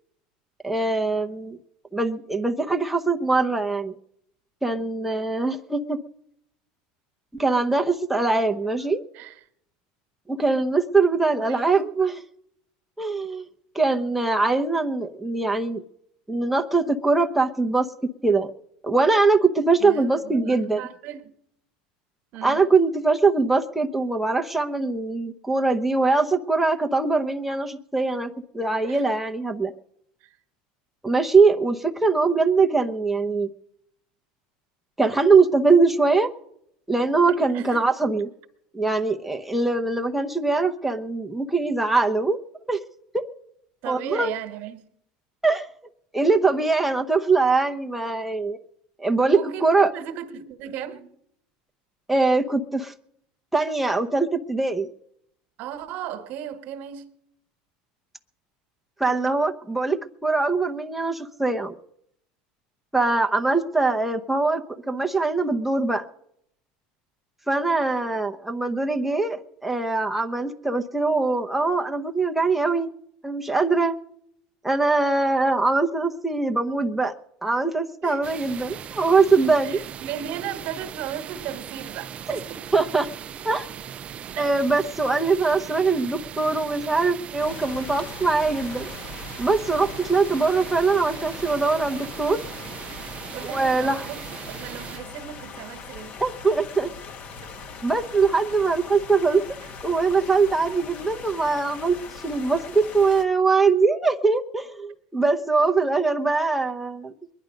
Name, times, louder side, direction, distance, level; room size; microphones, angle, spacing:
voice 1, 0.6-1.6 1.9-3.9 4.6-6.0 7.4-9.0 10.3-12.2 13.0-13.5 13.7-15.8 16.3-17.9 18.2-18.5 18.8-20.8 22.4-29.7 31.0-33.5 35.0-36.3 36.9-38.3 38.7-42.4 42.7-42.8 43.1-43.3 43.9-44.3 45.4-45.7 46.1-48.6 49.0-49.9 52.1-52.9 53.5-54.9 59.0-61.7 62.9-64.6 64.9-66.1 67.5-72.9 73.2-74.0 74.6-77.1 77.4-79.8 82.3-82.4 82.7-83.1 83.4-83.7 84.4-88.9 89.4-92.4 93.4-94.1 96.2-96.9 97.8-99.4 99.8-102.0 102.2-107.1, right 3 dB, 5° right, 0.8 m, -22 dB
voice 2, 9.1-9.4 11.4-11.8 19.8-21.3 22.3-22.8 28.8-29.0 30.2-30.4 37.3-37.8 43.8-44.8 49.2-51.2 55.6-57.1 78.0-78.2 79.6-82.7 84.3-84.6 93.3-96.2 97.3-97.6 99.6-99.7, right 9 dB, 60° right, 1.4 m, -36 dB
sound 1, 78.2-95.0, right 9 dB, 35° right, 0.5 m, -39 dB
sound 2, 87.4-103.3, left 5 dB, 45° left, 1.6 m, -40 dB
22.0 x 10.5 x 5.3 m
supercardioid pair, 115°, 4 cm